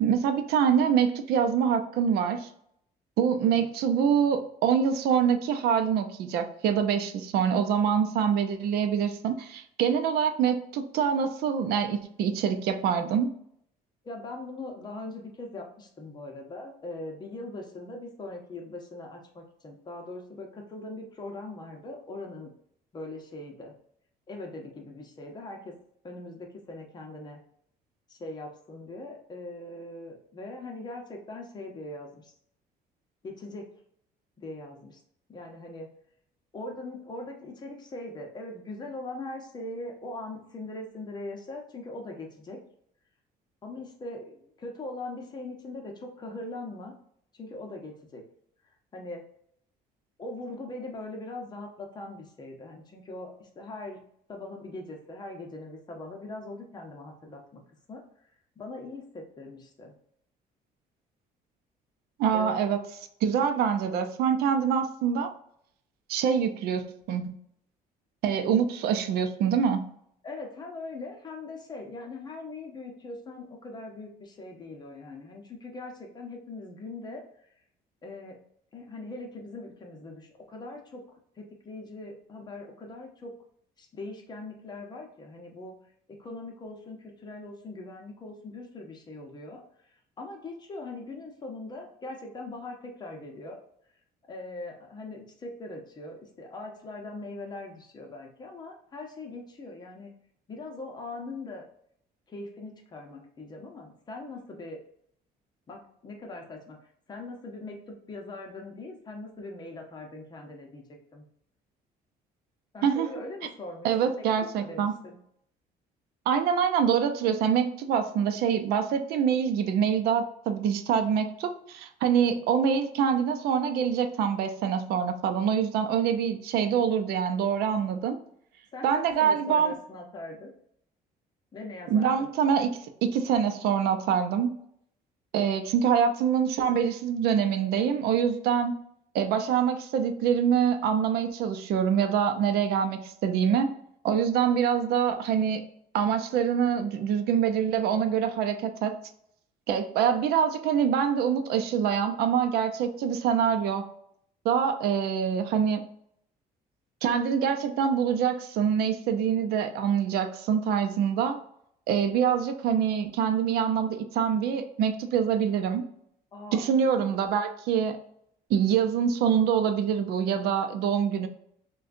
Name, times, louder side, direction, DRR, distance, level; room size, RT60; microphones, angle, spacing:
voice 1, 0.0-2.5 3.2-13.3 62.2-62.8 63.2-65.3 66.1-67.4 68.2-69.9 112.8-113.1 113.8-114.9 116.3-128.2 128.8-129.7 131.9-134.6 135.3-138.7 139.1-143.7 144.0-145.6 145.9-149.0 149.7-153.9 154.4-155.8 157.0-161.4 161.9-165.8 166.5-168.0 168.5-171.3, right 7 dB, 90° right, 8 dB, 0.5 m, -25 dB
voice 2, 14.0-22.5 22.9-23.7 24.3-25.7 26.0-27.4 28.1-32.3 33.2-33.7 34.4-35.0 35.3-35.9 36.5-42.6 43.6-46.9 47.3-48.2 48.9-49.2 50.2-54.0 54.3-57.6 57.9-58.0 58.6-59.9 62.3-62.6 63.5-64.0 70.2-77.2 78.0-78.4 78.7-81.0 81.4-83.4 83.8-85.7 86.1-89.6 90.2-93.6 94.3-100.1 100.5-101.7 102.3-104.8 105.7-106.8 107.1-110.8 111.1-111.3 112.7-114.3 114.6-115.2 128.7-130.5 131.5-132.3 166.3-166.7, left 2 dB, 25° left, 2 dB, 0.8 m, -41 dB
6.3 x 2.3 x 2.6 m, 0.69 s
cardioid pair, 160°, 16 cm